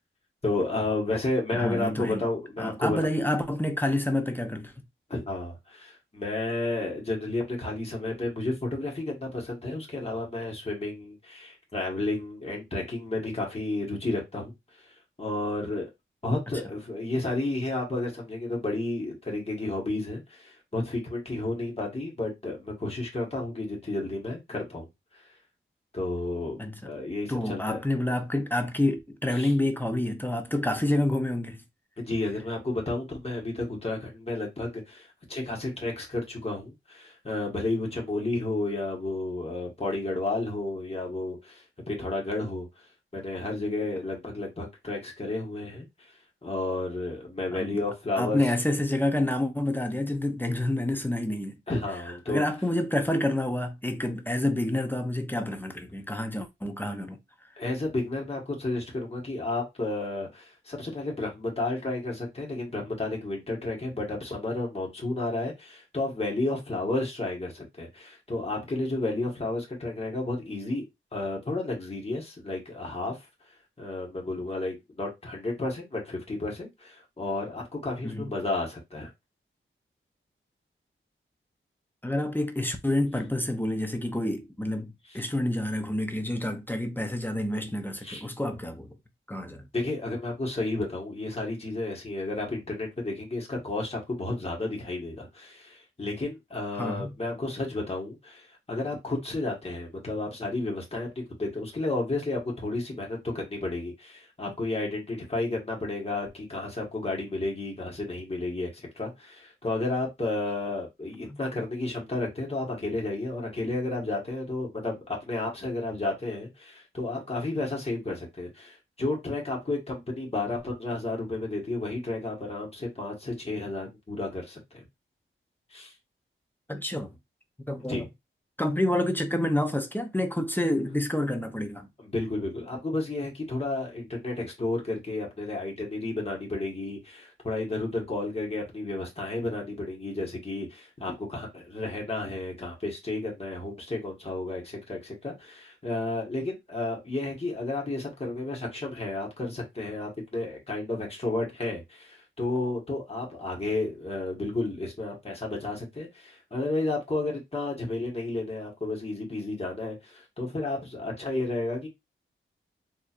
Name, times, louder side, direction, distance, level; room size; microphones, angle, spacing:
voice 1, 0.4-3.0 5.1-14.5 14.8-15.9 16.2-24.9 25.1-25.3 25.9-26.6 26.8-27.8 29.4-29.5 32.0-42.7 43.1-46.1 46.4-48.4 51.7-52.4 57.6-70.8 71.1-73.2 73.8-79.1 88.0-88.2 89.7-115.0 115.2-124.8 125.7-125.9 127.9-128.0 132.0-161.9, left 2 dB, 30° left, 1.3 m, -32 dB
voice 2, 1.5-2.2 2.6-4.7 26.6-26.9 27.3-31.6 47.5-47.8 48.2-51.6 52.3-57.2 78.0-78.3 82.0-88.9 89.3-89.7 96.7-97.1 111.3-111.4 126.7-127.2 127.7-128.1 128.6-131.9, left 1 dB, 10° left, 0.6 m, -28 dB
4.3 x 2.6 x 2.4 m
wide cardioid pair, 110°, 21 cm